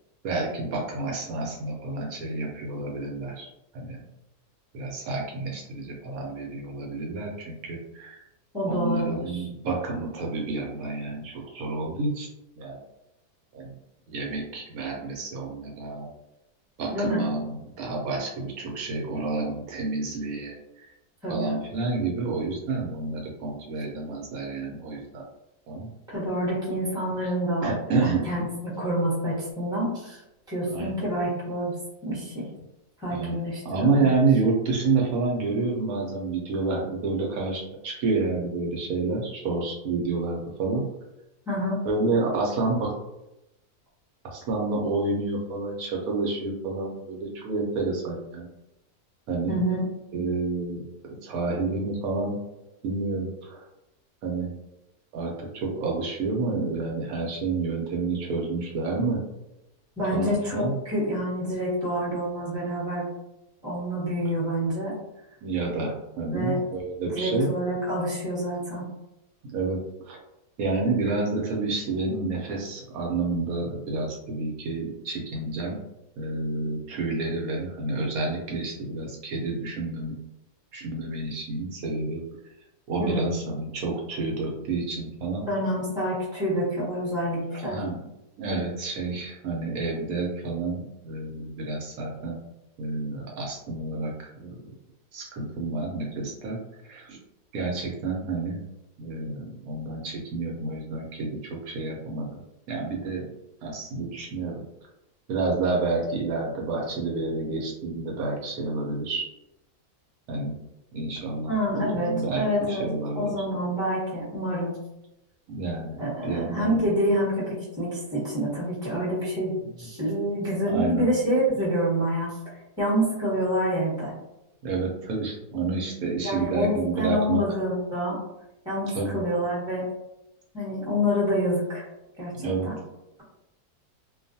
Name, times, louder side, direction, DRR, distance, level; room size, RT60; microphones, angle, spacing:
voice 1, 0.2-3.5 3.7-4.0 4.7-8.2 8.7-12.3 12.6-12.8 13.5-13.7 14.1-16.1 16.8-20.9 21.3-25.2 25.7-25.9 27.6-28.3 30.7-31.0 33.1-40.8 41.8-42.9 44.3-48.5 49.3-49.6 50.1-50.8 51.2-52.4 52.8-53.6 54.2-54.5 55.1-59.2 60.1-60.7 65.4-67.5 69.5-69.8 70.1-70.2 70.6-75.8 76.2-80.1 80.7-82.2 82.9-85.5 87.5-88.0 88.4-92.4 92.8-94.6 95.1-96.6 96.8-97.2 97.5-98.7 99.0-101.3 101.6-102.4 102.7-103.2 103.6-104.6 105.3-109.2 110.3-110.6 110.9-113.3 115.5-116.8 120.7-121.1 124.6-127.4 128.9-129.2 132.3-132.7, right 3 dB, 70° right, -1 dB, 1.1 m, -29 dB
voice 2, 8.5-9.5 16.9-17.2 21.2-21.5 26.1-27.7 28.3-30.2 30.5-31.7 32.0-32.5 33.0-34.2 41.5-41.8 49.5-49.8 60.0-63.1 63.6-64.9 66.3-66.6 67.1-68.9 83.0-83.3 85.5-87.8 111.5-112.9 113.1-114.7 116.0-124.1 126.2-128.2 128.6-129.9 130.5-131.8 132.2-132.3 132.6-132.8, equal, 5° right, -8 dB, 0.9 m, -27 dB
2.5 x 2.3 x 2.6 m, 0.89 s
omnidirectional pair, 1.6 m